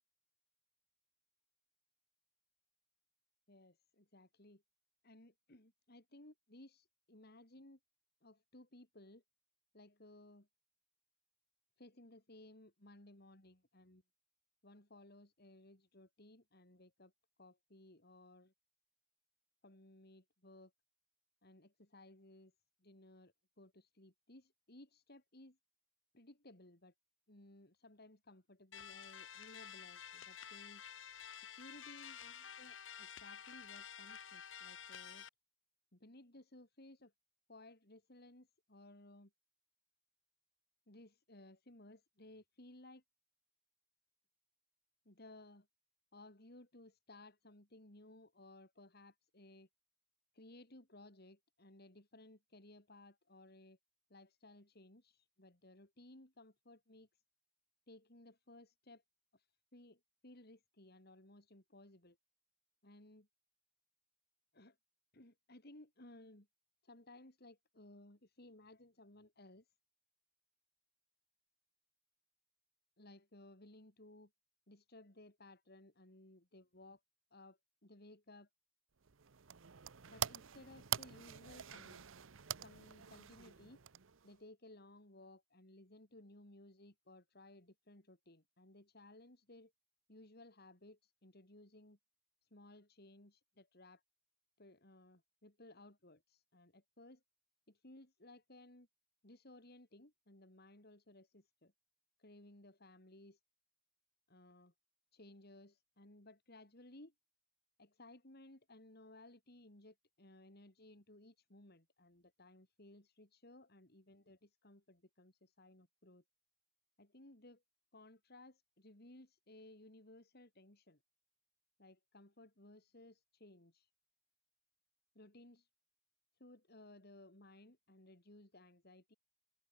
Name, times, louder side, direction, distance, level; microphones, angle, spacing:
voice 1, 3.5-4.6 5.0-7.8 8.2-9.2 9.7-10.5 11.8-14.0 14.6-17.1 17.4-18.5 19.6-20.7 21.4-22.5 22.8-25.6 26.1-26.9 27.3-30.8 31.4-35.3 35.9-37.1 37.5-39.3 40.9-43.0 45.1-45.7 46.1-49.7 50.3-53.8 54.1-57.1 57.9-59.0 59.3-59.5 59.7-62.2 62.8-63.3 64.5-64.8 65.1-66.5 66.8-69.7 73.0-74.3 74.7-77.0 77.3-78.5 80.1-82.0 82.6-83.8 84.2-89.7 90.1-92.0 92.5-94.0 94.6-97.2 97.7-98.9 99.2-101.7 102.2-103.4 104.3-104.7 105.1-107.1 107.8-116.2 117.0-117.6 117.9-121.0 121.8-123.9 125.2-125.7 126.4-129.1, left 1 dB, 55° left, 3.7 m, -60 dB
sound 1, 28.7-35.3, left 8 dB, 75° left, 3.3 m, -51 dB
sound 2, 79.0-84.4, right 9 dB, 90° right, 0.9 m, -45 dB
head